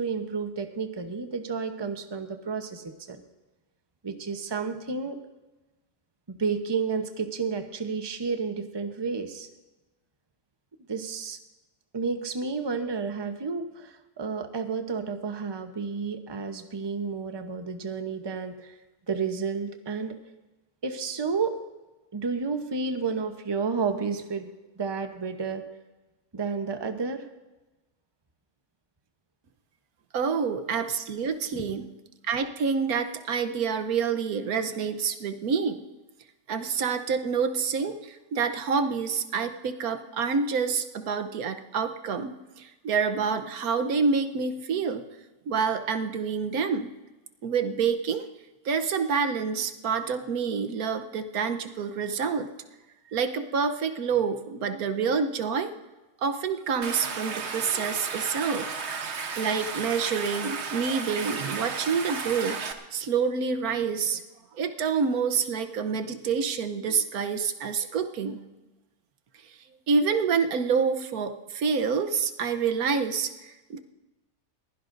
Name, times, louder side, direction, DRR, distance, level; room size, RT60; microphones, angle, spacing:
voice 1, 0.0-3.2 4.0-5.2 6.3-9.5 10.9-11.4 11.9-18.7 19.1-20.1 20.8-21.6 22.1-25.6 26.3-27.3 30.2-30.5 31.5-31.7, right 5 dB, 20° right, 7 dB, 0.8 m, -31 dB
voice 2, 30.1-31.9 32.2-35.9 36.5-45.0 45.5-46.9 47.4-48.3 48.6-52.5 53.1-55.7 56.2-58.7 59.4-62.6 62.9-64.2 64.5-68.4 69.9-73.8, right 5 dB, 85° right, 8 dB, 1.4 m, -27 dB
Stream, 56.8-62.7, right 5 dB, 50° right, 1.2 m, -34 dB
21.5 x 16.0 x 2.6 m, 1.1 s
omnidirectional pair, 1.5 m